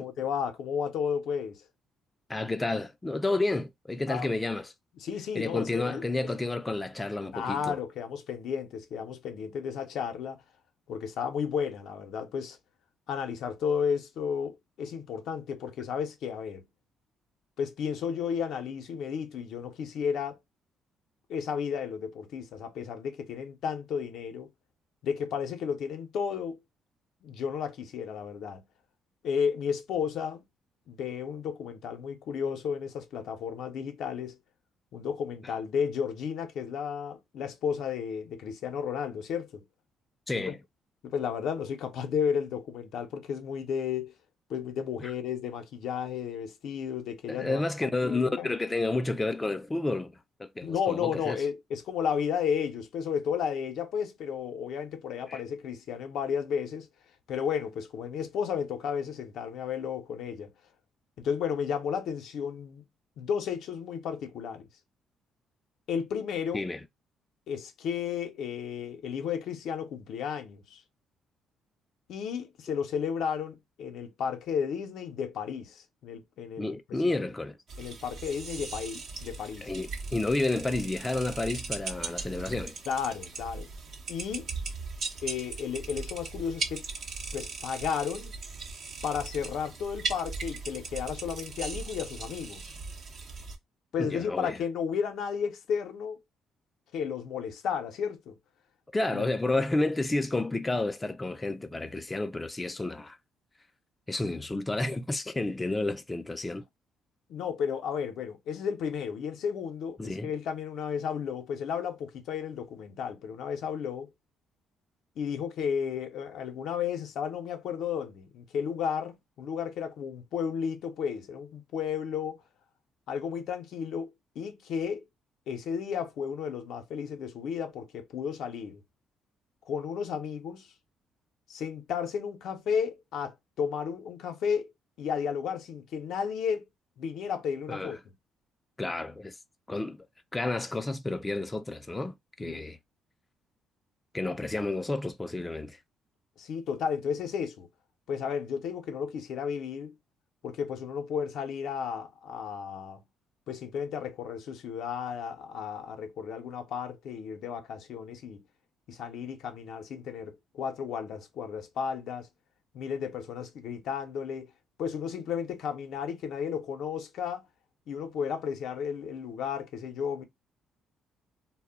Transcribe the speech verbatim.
¿Cómo te va? ¿Cómo va todo, pues? Ah, ¿qué tal? No, todo bien. Oye, ¿qué tal que Ah, me llamas? sí, sí, Quería no, es continuar, que, quería continuar con la charla un claro, poquito. quedamos pendientes, quedamos pendientes de esa charla porque estaba muy buena, la verdad, pues analizar todo esto es importante porque sabes que, a ver, pues pienso yo y analizo y medito y yo no quisiera esa vida de los deportistas, a pesar de que tienen tanto dinero, de que parece que lo tienen todo, yo no la quisiera, la verdad. Eh, mi esposa ve un documental muy curioso en esas plataformas digitales, un documental de Georgina, que es la, la esposa de, de Cristiano Ronaldo, ¿cierto? Pues, Sí. pues la verdad no soy capaz de ver el documental porque es muy de, pues muy de mujeres, de maquillaje, de vestidos, de que ella le va Además que no, no creo que tenga mucho que ver con el fútbol. Lo que los no, no, convoca es no, eso. es, es como la vida de ellos, pues sobre todo la de ella, pues, pero obviamente por ahí aparece Cristiano en varias veces, pero bueno, pues como es mi esposa, me toca a veces sentarme a verlo con ella. Entonces, bueno, me llamó la atención dos hechos muy particulares. El primero Dime. es que eh, el hijo de Cristiano cumplía años y se lo celebraron en el parque de Disney de París, en el, en el, Mi- pues, miércoles. en el parque de Disney de, Paí- de París. Y, y no viven en París, viajaron a París para la celebración. Claro, claro. Y eh, el, el hecho más curioso es que pues pagaron para cerrar todo el parque y que le quedara solamente al hijo y a sus amigos. Pues es decir, Ya, para que obvio. no hubiera nadie externo que los molestara, ¿cierto? Claro, o sea, probablemente sí es complicado estar con gente para Cristiano, pero sí es una, es un insulto a la demás gente, ¿no? La ostentación. No, pero a ver, bueno, ese es el primero. Y el segundo es que Sí. él también una vez habló, pues él habla un poquito ahí en el documental, pero una vez habló y dijo que eh, alguna vez estaba, no me acuerdo dónde, en qué lugar, un lugar que era como un pueblito, pues, era un pueblo, algo muy tranquilo, y que ese día fue uno de los más felices de su vida porque pudo salir con unos amigos, sentarse en un café, a tomar un, un café y a dialogar sin que nadie viniera a pedirle una foto. Ah, claro, es, con, ganas cosas pero pierdes otras, ¿no? Que, que no apreciamos nosotros posiblemente. Sí, total, entonces es eso. Pues a ver, yo te digo que no lo quisiera vivir porque pues uno no puede salir a, a, pues simplemente a recorrer su ciudad, a, a- a recorrer alguna parte, ir de vacaciones y, y salir y caminar sin tener cuatro guardas, guardaespaldas, miles de personas gritándole, pues uno simplemente caminar y que nadie lo conozca y uno poder apreciar el, el lugar, qué sé yo,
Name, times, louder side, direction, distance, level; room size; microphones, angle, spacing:
voice 1, 0.0-1.6 4.1-4.3 5.0-6.0 7.3-10.4 10.9-12.6 13.1-16.7 17.6-20.4 21.3-24.5 25.0-26.6 27.2-28.6 29.2-30.4 30.9-34.4 34.9-39.6 40.4-40.6 41.0-44.1 44.5-47.6 48.0-48.5 50.6-56.9 57.3-60.5 61.2-62.8 63.2-64.7 65.9-66.7 67.5-70.8 72.1-76.8 77.0-77.2 77.8-79.7 82.9-83.7 84.1-84.5 85.2-86.8 87.3-88.3 89.0-92.7 93.9-96.2 96.9-98.4 99.1-99.6 107.3-114.1 115.2-122.4 123.1-124.1 124.4-125.0 125.5-128.8 129.6-130.7 131.5-134.7 135.0-136.7 137.0-138.0 142.4-142.6 146.4-147.7 148.1-149.9 150.4-153.0 153.5-158.4 158.9-162.3 162.7-164.5 164.8-167.5 167.9-170.2, left 7 dB, 75° left, 0.5 m, -33 dB
voice 2, 2.3-4.7 5.3-7.8 40.3-40.6 45.0-45.1 47.3-51.4 55.3-55.4 66.5-66.8 76.6-77.6 79.6-82.7 94.0-94.6 98.9-103.2 104.1-106.6 110.0-110.3 137.7-137.9 138.8-139.3 139.7-140.0 140.3-142.8 144.1-145.8, left 2 dB, 20° left, 0.3 m, -31 dB
sound 1, 77.7-93.6, right 4 dB, 60° right, 0.7 m, -38 dB
2.1 x 2.0 x 3.5 m
supercardioid pair, 75°, 0 cm